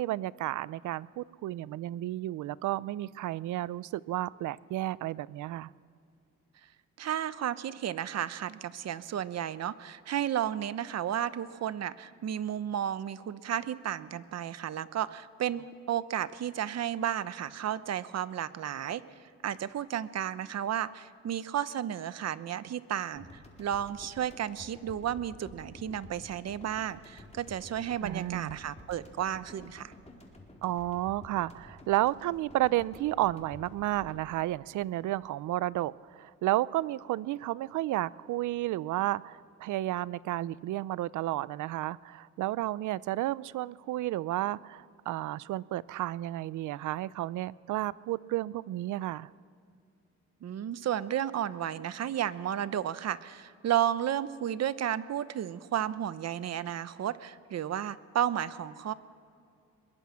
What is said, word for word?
บรรยากาศในการพูดคุยเนี่ยมันยังดีอยู่แล้วก็ไม่มีใครเนี่ยรู้สึกว่าแปลกแยกอะไรแบบเนี้ยค่ะถ้าความคิดเห็นนะคะขัดกับเสียงส่วนใหญ่เนาะให้ลองเน้นนะคะว่าทุกคนน่ะมีมุมมองมีคุณค่าที่ต่างกันไปค่ะแล้วก็เป็นโอกาสที่จะให้บ้านนะคะเข้าใจความหลากหลายอาจจะพูดกลางๆนะคะว่ามีข้อเสนอค่ะเนี้ยที่ต่างลองช่วยกันคิดดูว่ามีจุดไหนที่นำไปใช้ได้บ้างก็จะช่วยให้บรรยากาศอะค่ะเปิดกว้างขึ้นค่ะ อ๋อค่ะแล้วถ้ามีประเด็นที่อ่อนไหวมากๆอะนะคะอย่างเช่นในเรื่องของมรดกแล้วก็มีคนที่เขาไม่ค่อยอยากคุยหรือว่าพยายามในการหลีกเลี่ยงมาโดยตลอดอะนะคะแล้วเราเนี่ยจะเริ่มชวนคุยหรือว่าอ่าชวนเปิดทางยังไงดีอะคะให้เขาเนี่ยกล้าพูดเรื่องพวกนี้อะค่ะอืมส่วนเรื่องอ่อนไหวนะคะอย่างมรดกอะค่ะลองเริ่มคุยด้วยการพูดถึงความห่วงใยในอนาคตหรือว่าเป้าหมายของครอบ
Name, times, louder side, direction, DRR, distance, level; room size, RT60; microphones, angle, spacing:
voice 1, 0.0-5.7 28.0-28.6 30.6-49.3, right 15 dB, 80° right, 20 dB, 0.6 m, -32 dB
voice 2, 7.0-15.6 15.9-19.0 19.4-29.9 50.4-58.9, right 10 dB, 60° right, 14 dB, 0.9 m, -33 dB
sound 1, 23.2-35.6, left 1 dB, 20° left, 4.4 m, -51 dB
22.0 x 22.0 x 5.8 m, 2.4 s
cardioid pair, 90°, 30 cm